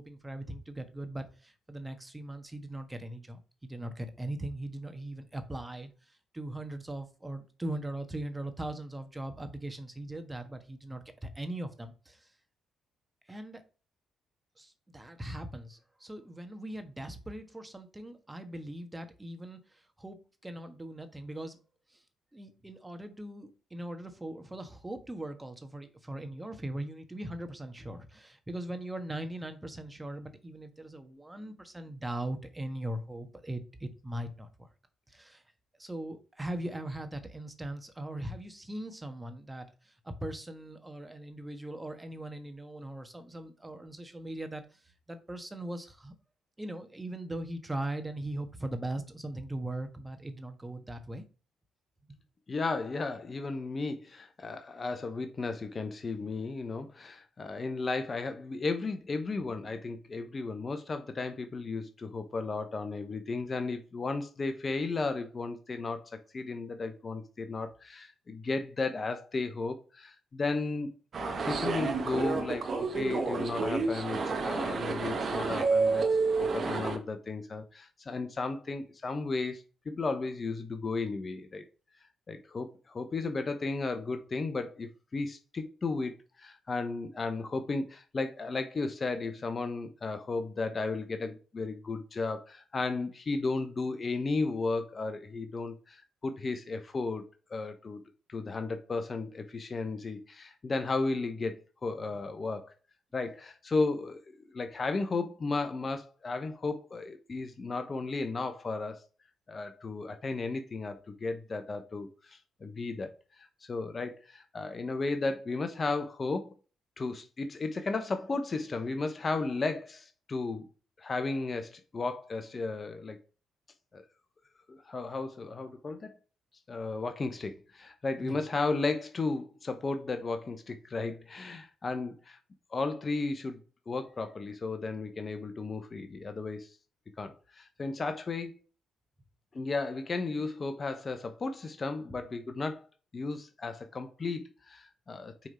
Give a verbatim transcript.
hoping for everything to get good, but for the next three months he did not get any job, he did not get anything, he did not he even applied to hundreds of or two hundred or three hundred or thousands of job applications. He did that, but he did not get any of them. And that happens. So when we are desperate for something, I believe that even hope cannot do nothing, because in order to in order for for the hope to work also for for in your favor, you need to be one hundred percent sure. Because when you are ninety-nine percent sure, but even if there is a one percent doubt in your hope, it it might not work. So have you ever had that instance, or have you seen someone, that a person or an individual or anyone in your known or some some or on social media, that that person was, you know, even though he tried and he hoped for the best, something to work, but it did not go that way? Yeah, yeah, even me, uh, as a witness, you can see me, you know, uh, in life I have every everyone, I think everyone, most of the time people used to hope a lot on everything, and if once they fail, or if once they not succeed in that, if once they not get that as they hope, then people will go like, okay, it will not happen, it's uh, maybe it's not happen, let's focus on another things. Uh, so in something some ways people always used to go anyway, right? Right, hope hope is a better thing or good thing, but if we stick to it, and and hoping, like like you said, if someone uh, hope that I will get a very good job, and he don't do any work, or he don't put his effort uh, to to the one hundred percent efficiency, then how will he get ho- uh, work, right? So uh, like having hope mu- must having hope uh, is not only enough for us uh, to attain anything, or to get that, or to be that. So right, uh, in a way that we must have hope to s- it's it's a kind of support system. We must have legs to having a st- walk a st- uh, like uh, how how so how to call that, uh, walking stick, right? We must Yes. have legs to support that walking stick, right? And all three should work properly, so then we can able to move freely, otherwise we can't. So in such way, yeah, we can use hope as a support system, but we could not use as a complete uh, thing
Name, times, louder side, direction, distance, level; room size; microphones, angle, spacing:
voice 1, 0.0-5.9 6.3-12.3 13.3-13.6 14.6-21.6 21.9-22.0 22.3-34.7 35.1-35.4 35.8-44.8 45.1-46.1 46.6-51.2 128.2-128.4, right 1 dB, 15° right, 1.4 m, -40 dB
voice 2, 52.5-70.9 71.2-81.6 82.3-98.0 98.3-102.7 103.1-109.1 109.5-116.5 117.0-120.7 121.0-123.2 123.9-124.0 124.7-126.2 126.7-132.4 132.7-133.6 133.9-136.8 137.2-138.6 139.5-142.9 143.1-145.5, left 3 dB, 40° left, 0.9 m, -34 dB
sound 1, 71.1-77.0, right 4 dB, 55° right, 1.2 m, -29 dB
6.1 x 3.7 x 4.3 m
supercardioid pair, 60°, 0 cm